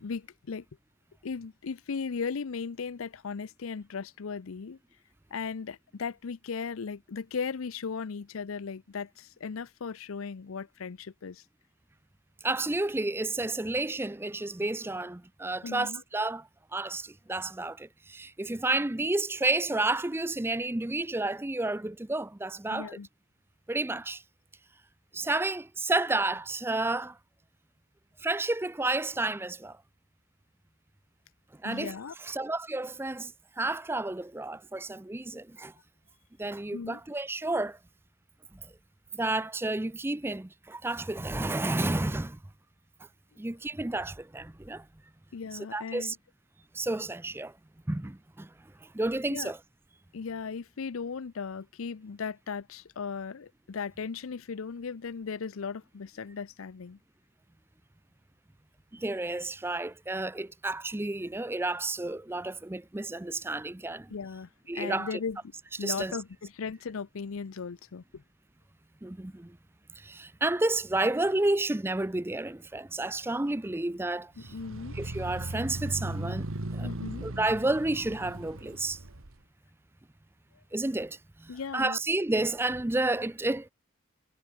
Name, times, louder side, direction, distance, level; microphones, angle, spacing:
voice 1, 0.0-0.6 1.2-4.8 5.3-11.4 15.6-16.0 22.7-23.1 31.6-32.2 36.7-37.0 45.3-46.1 49.3-49.5 50.1-57.0 64.1-65.4 65.8-68.2 74.5-75.0 76.8-77.2 81.5-82.0, left 5 dB, 85° left, 0.6 m, -37 dB
voice 2, 12.4-23.0 23.7-24.2 25.1-27.2 28.2-29.8 31.6-32.0 32.2-35.7 36.4-37.8 39.1-42.4 43.4-44.9 45.5-46.2 46.7-47.5 47.9-48.5 48.8-49.6 58.9-64.1 64.7-65.2 65.8-66.2 69.0-69.6 70.0-74.5 74.9-76.9 77.2-79.0 80.7-83.7, right 2 dB, 10° right, 0.5 m, -31 dB
sound 1, 74.4-79.3, right 1 dB, 90° right, 1.7 m, -37 dB
head